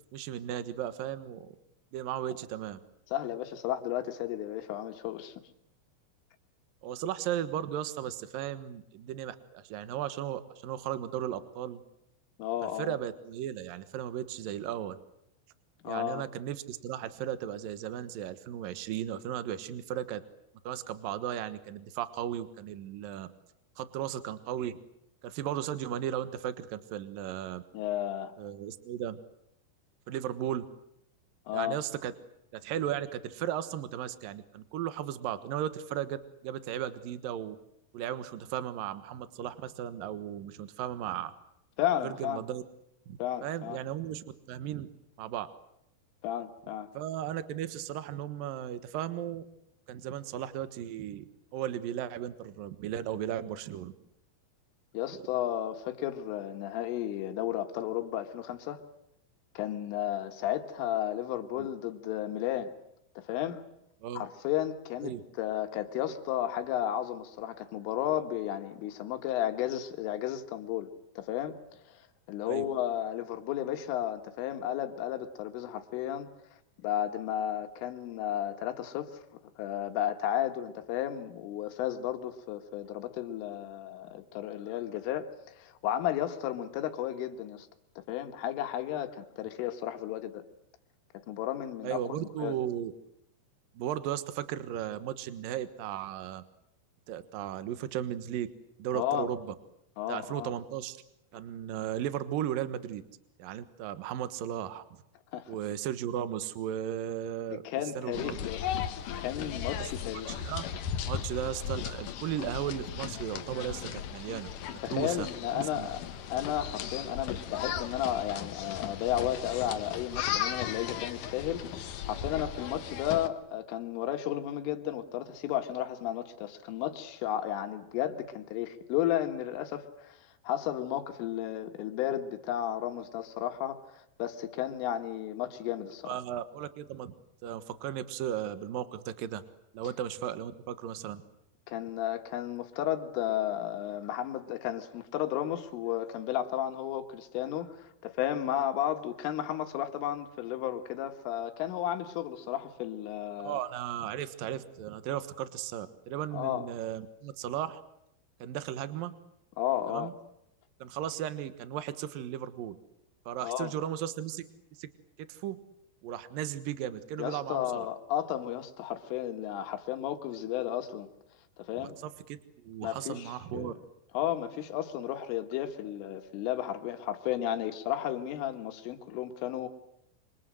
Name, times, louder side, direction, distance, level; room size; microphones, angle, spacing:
voice 1, 0.1-1.6 1.9-2.8 6.8-11.8 12.8-15.0 15.9-20.2 20.6-23.3 23.8-24.8 25.2-27.6 28.4-29.2 30.1-30.6 31.5-32.1 32.5-37.6 37.9-41.3 42.0-42.6 43.1-44.9 45.2-45.5 46.9-49.5 49.9-53.9 61.5-61.7 64.0-64.3 65.0-65.2 72.5-72.6 91.8-92.9 93.8-96.4 97.1-98.5 98.8-99.5 100.1-101.0 101.3-103.0 103.4-104.8 105.5-107.6 108.0-108.5 109.8-109.9 110.3-110.6 111.0-114.5 114.9-115.3 115.5-115.9 136.1-137.1 137.4-139.4 139.7-141.2 153.4-157.8 158.4-159.1 159.9-160.1 160.8-162.8 163.3-164.4 164.7-164.9 165.2-165.6 166.0-167.9 171.8-173.8, right 11 dB, 65° right, 2.4 m, -36 dB
voice 2, 3.1-5.4 12.4-13.0 15.8-16.2 27.7-28.3 31.5-31.8 41.8-42.4 43.2-43.8 46.2-46.9 54.9-58.8 59.6-62.7 63.2-63.6 64.2-71.6 71.9-76.3 76.8-79.2 79.6-87.7 88.0-90.4 91.1-92.0 92.4-92.6 98.9-99.3 100.0-100.5 105.3-105.6 107.5-108.9 109.2-110.3 114.8-116.0 116.3-136.2 141.7-153.6 156.3-156.7 159.6-160.1 163.4-163.7 167.2-171.1 171.6-172.0 172.8-173.8 174.1-179.7, left 12 dB, 90° left, 4.1 m, -33 dB
sound 1, 108.1-123.3, left 9 dB, 70° left, 2.0 m, -37 dB
27.0 x 25.5 x 7.7 m
omnidirectional pair, 5.6 m